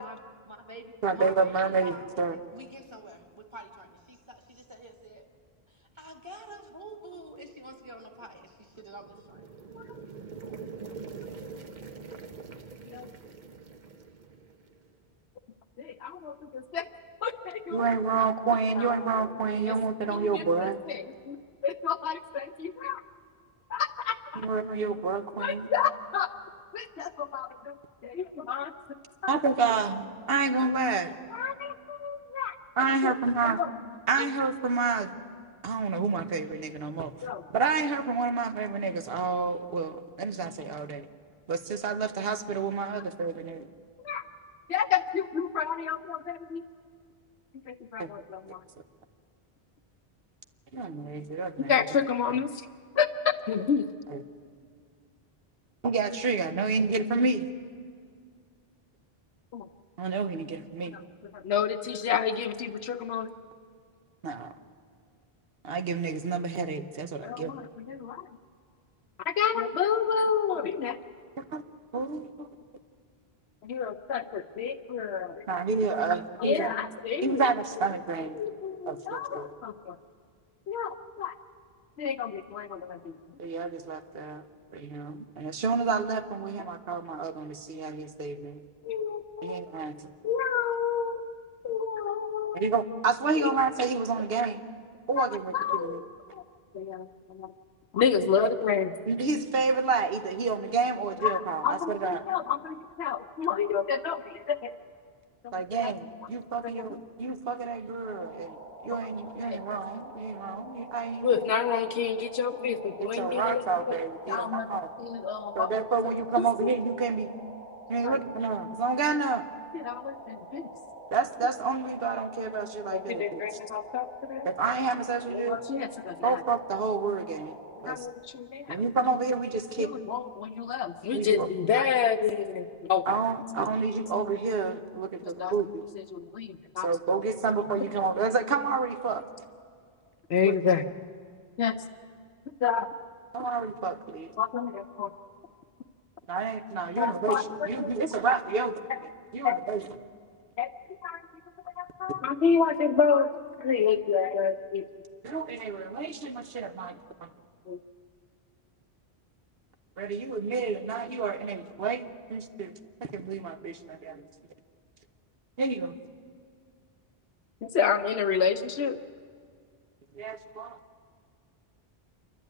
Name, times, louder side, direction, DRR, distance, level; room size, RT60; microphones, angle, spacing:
voice 1, 0.0-5.3 5.7-9.4, right 1 dB, 25° right, 4 dB, 1.7 m, -46 dB
voice 2, 1.0-2.4 17.7-20.8 24.3-25.7 29.3-31.1 32.8-33.6 34.1-35.1 35.6-41.1 41.5-43.7 48.0-48.1 48.5-48.6 50.7-51.8 54.1-54.2 55.8-57.5 60.0-61.0 64.2-64.5 65.6-67.5 71.5-71.6 71.9-72.5 75.5-76.7 77.2-78.4 78.9-79.5 83.4-84.4 84.7-88.6 89.4-90.0 92.5-94.6 95.1-96.0 98.2-98.5 99.1-102.2 105.5-111.4 113.0-114.9 115.6-117.3 117.9-119.5 121.1-123.4 124.4-125.6 126.2-127.6 127.8-128.1 128.7-129.9 131.1-131.5 133.1-135.8 136.8-139.2 140.4-140.6 143.3-144.3 146.3-149.9 155.2-157.3 160.0-162.7 163.0-164.3 165.6-166.0 170.1-170.8, right 4 dB, 65° right, 9 dB, 1.2 m, -29 dB
sound 1, 8.8-14.9, right 5 dB, 50° right, 0.9 m, -44 dB
voice 3, 15.8-16.9 17.2-17.8 18.8-19.0 19.5-19.7 20.1-21.4 21.6-23.0 23.7-24.4 25.4-26.3 26.7-27.8 28.0-28.7 31.3-32.6 33.0-33.2 33.6-33.7 34.2-34.3 37.2-37.4 44.0-44.2 44.7-46.2 46.5-46.6 47.7-48.6 51.7-52.7 53.0-53.8 59.5-59.7 60.9-61.0 61.3-63.3 67.2-67.6 67.9-68.3 69.3-71.0 73.6-75.5 76.4-77.5 78.2-80.0 80.7-81.3 82.0-83.1 88.8-89.6 90.2-91.2 91.6-92.7 93.4-93.5 95.2-95.3 95.5-96.0 96.3-96.4 96.7-97.5 97.9-98.9 101.2-104.7 105.4-105.5 105.8-105.9 106.6-106.9 109.4-109.6 111.2-114.0 114.3-115.7 116.4-116.7 118.0-118.2 119.7-120.7 122.9-124.5 125.3-126.4 127.8-128.8 129.8-133.0 135.2-135.5 135.9-136.9 140.3-140.8 141.6-141.8 142.6-142.9 144.4-145.1 147.0-147.9 148.9-149.0 149.4-149.6 150.6-150.7 151.0-151.2 151.8-153.3 153.6-154.8 157.7-157.8 167.6-169.0, left 7 dB, 80° left, 6 dB, 1.0 m, -29 dB
sound 2, 108.0-127.9, right 1 dB, 90° right, 7.8 m, -46 dB
27.5 x 12.0 x 9.3 m, 2.1 s
omnidirectional pair, 1.1 m